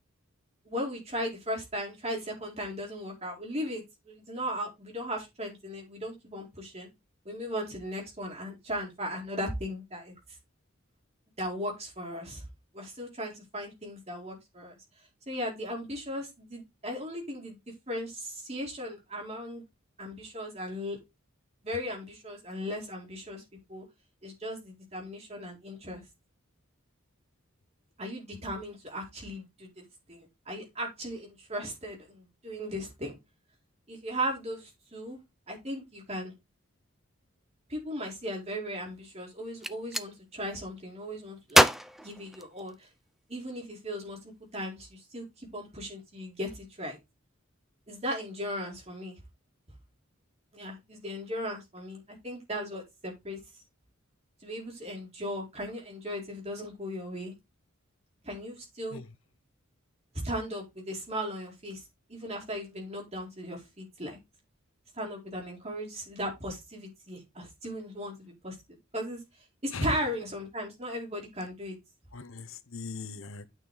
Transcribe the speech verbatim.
When we try the first time, try the second time, it doesn't work out. We leave it. It's not. out- We don't have strength in it. We don't keep on pushing. We move on to the next one and try and find another thing that is that works for us. We're still trying to find things that works for us. So yeah, the ambitious. The I only think the differentiation among ambitious and l- very ambitious and less ambitious people is just the determination and interest. Are you determined to actually do this thing? Are you actually interested in doing this thing? If you have those two, I think you can. People might see as very, very ambitious, always, always want to try something, always want to like give it your all. Even if it fails multiple times, you still keep on pushing till you get it right. Is that endurance for me? Yeah, it's the endurance for me. I think that's what separates to be able to endure. Can you enjoy it if it doesn't go your way? Can you still Mm. stand up with a smile on your face even after you've been knocked down to your feet? Like stand up with and encourage that positivity. I still want to be positive because it's, it's tiring sometimes. Not everybody can do it. Honestly, I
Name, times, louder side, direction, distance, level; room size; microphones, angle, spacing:
voice 1, 0.7-6.9 7.2-10.1 11.4-12.4 12.7-14.8 15.3-17.6 17.9-19.6 20.0-21.0 21.6-23.4 23.7-23.8 24.2-26.0 28.0-33.2 33.9-35.2 35.5-36.3 37.7-41.6 42.0-42.9 43.3-47.0 47.9-49.2 50.5-53.4 54.4-57.3 58.2-59.0 60.2-61.8 62.1-64.2 64.9-68.6 68.9-69.2 69.6-71.8, equal, 30° right, 4.3 m, -37 dB
Gunshot gunfire, 39.4-40.1 41.5-43.0, equal, ahead, 0.5 m, -25 dB
voice 2, 72.1-73.5, left 4 dB, 75° left, 1.0 m, -40 dB
9.2 x 6.1 x 3.9 m
head